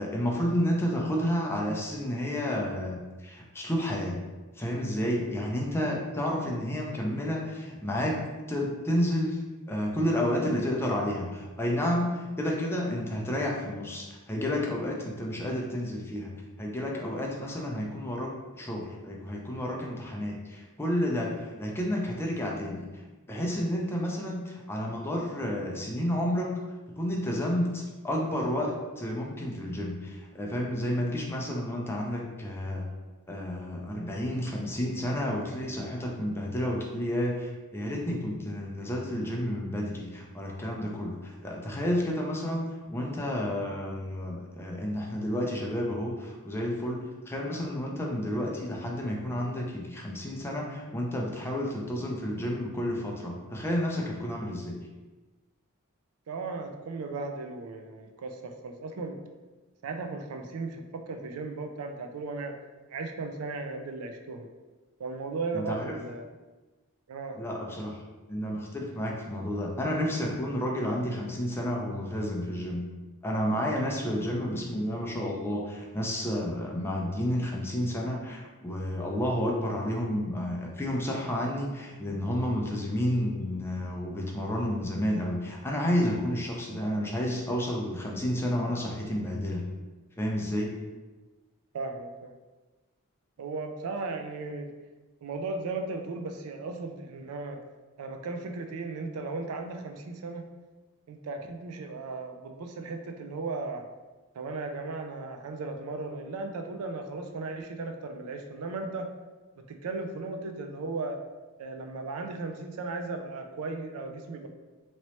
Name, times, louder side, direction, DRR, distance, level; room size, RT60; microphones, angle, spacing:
voice 1, 0.0-4.2 4.5-9.4 9.7-16.3 16.6-23.0 23.3-26.6 27.0-32.9 33.3-54.8 65.5-65.9 67.4-68.0 68.3-72.8 73.2-89.6 90.2-90.7, equal, 10° left, -1 dB, 0.4 m, -31 dB
voice 2, 56.3-59.2 59.8-62.6 62.9-64.5 65.0-66.2 67.1-67.4 91.7-92.3 93.4-94.7 95.2-97.6 98.0-100.4 101.1-103.9 104.4-109.1 109.7-111.2 111.6-114.5, right 3 dB, 75° right, 5 dB, 0.4 m, -36 dB
3.0 x 2.9 x 3.0 m, 1.2 s
head